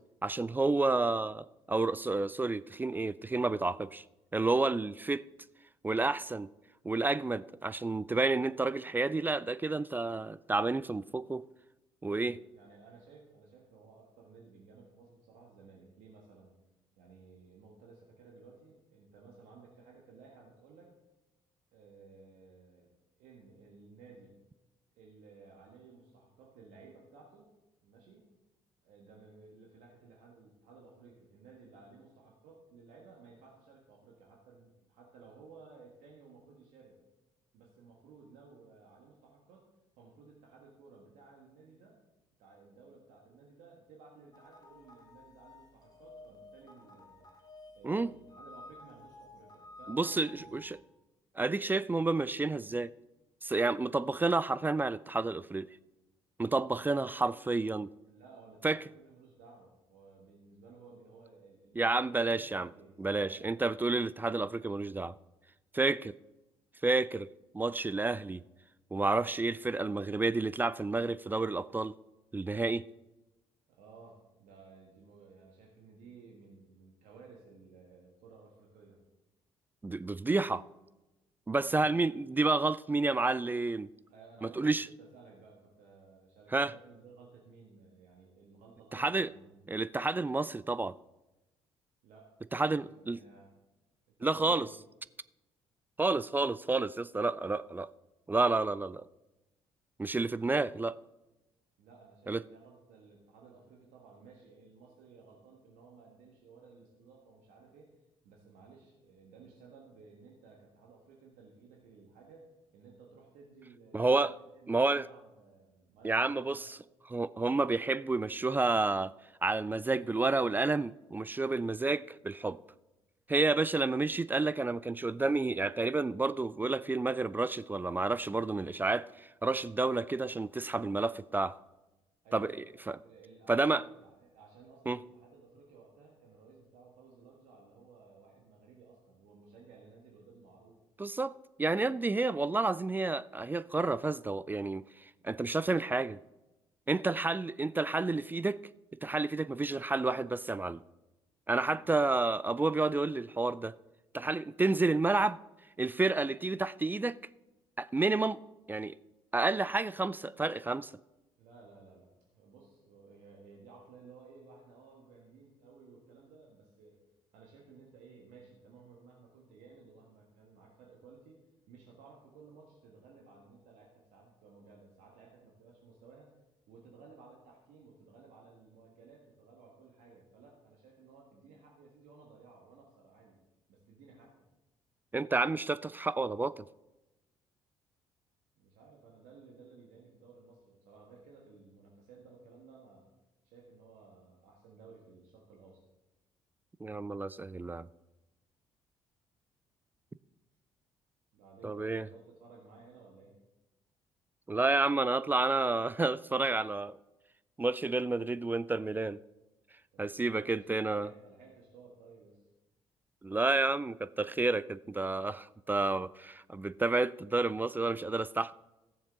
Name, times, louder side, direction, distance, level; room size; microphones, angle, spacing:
voice 1, 0.2-4.0 4.3-5.2 5.8-6.5 6.8-11.4 12.0-12.4 47.8-48.1 49.9-50.8 51.4-52.9 53.4-55.7 56.4-57.9 58.6-58.8 61.8-62.7 63.0-65.1 65.7-66.2 66.8-67.3 67.5-68.4 68.9-71.9 72.3-72.8 79.8-80.6 81.5-83.9 84.4-84.9 86.5-86.7 88.9-89.3 89.7-91.0 92.5-93.2 94.2-94.7 96.0-97.9 98.3-99.0 100.0-101.0 102.3-102.4 113.9-114.4 114.7-115.0 116.0-116.8 117.1-119.1 119.4-122.6 123.3-131.5 132.3-132.5 132.9-133.0 133.5-133.8 134.9-135.0 141.0-141.3 141.6-144.8 145.2-146.2 146.9-148.6 149.0-150.8 151.5-153.8 154.1-155.4 155.8-157.2 157.8-158.4 158.7-159.0 159.3-160.9 185.1-186.7 196.8-197.9 201.6-202.1 204.5-207.0 207.6-209.2 210.0-211.1 213.2-218.5, right 3 dB, 15° right, 0.3 m, -30 dB
voice 2, 12.0-16.6 17.0-20.9 21.7-22.9 23.2-24.4 24.9-27.5 27.8-28.3 28.8-37.0 37.5-42.0 42.4-47.3 47.7-50.6 58.1-63.7 73.7-79.0 81.8-82.0 84.1-89.6 92.0-93.5 94.2-94.8 101.8-107.9 108.2-116.7 132.2-140.8 151.7-151.9 161.4-167.0 167.3-171.4 171.7-176.3 176.7-183.4 183.7-184.3 188.6-193.0 193.4-195.8 201.3-203.4 209.9-212.4, right 4 dB, 65° right, 1.6 m, -56 dB
sound 1, 44.3-50.8, left 2 dB, 30° left, 1.5 m, -54 dB
15.5 x 7.2 x 3.7 m
figure-of-eight pair, 45°, 14 cm